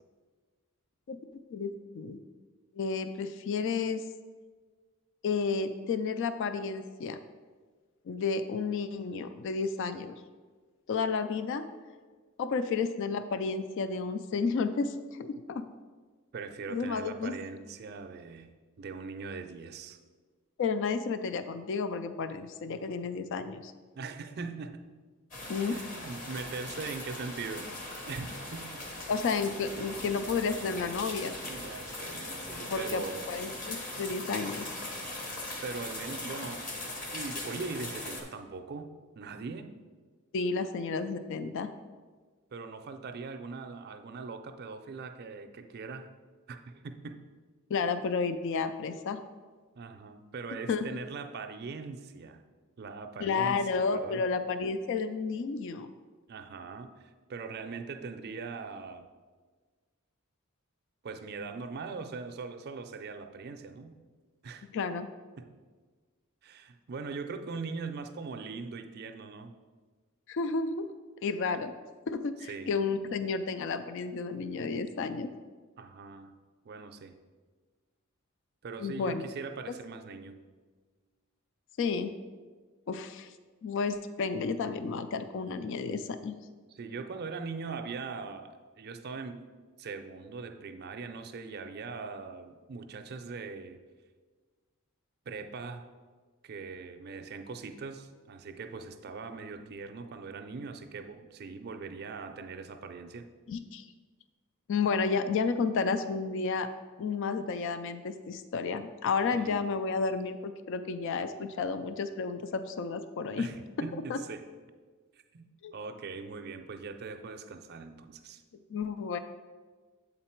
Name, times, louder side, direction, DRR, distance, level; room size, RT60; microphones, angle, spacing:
voice 1, 1.5-2.2 2.8-4.0 5.2-7.2 8.1-10.1 10.9-11.7 12.4-15.6 16.7-17.3 20.6-23.7 25.5-25.8 29.1-31.4 32.7-34.8 40.3-41.7 47.7-49.2 50.7-51.0 53.2-55.9 64.7-65.1 70.3-70.9 71.2-71.7 72.1-75.3 78.8-79.2 79.7-79.8 81.8-82.2 82.9-83.3 83.6-86.4 103.5-103.9 104.7-106.7 107.0-113.5 113.9-114.2 115.6-115.7 118.7-119.2, left 5 dB, 60° left, 11 dB, 0.3 m, -31 dB
voice 2, 16.3-18.5 18.8-20.0 24.0-24.8 25.6-27.7 28.0-28.8 31.5-33.3 35.6-36.6 37.1-39.7 42.5-46.1 46.5-47.2 49.8-52.4 52.8-54.2 56.3-59.1 61.0-64.0 64.4-64.7 65.4-65.5 66.4-69.5 72.5-72.7 75.8-76.3 76.7-77.1 78.6-80.4 86.7-89.4 89.8-93.8 95.3-95.9 96.4-103.3 109.3-109.6 113.4-114.5 115.3-115.5 115.7-118.4, right 4 dB, 50° right, 7 dB, 0.4 m, -41 dB
sound 1, 25.3-38.2, left 1 dB, 40° left, 1.0 m, -40 dB
7.8 x 4.0 x 4.4 m, 1.4 s
head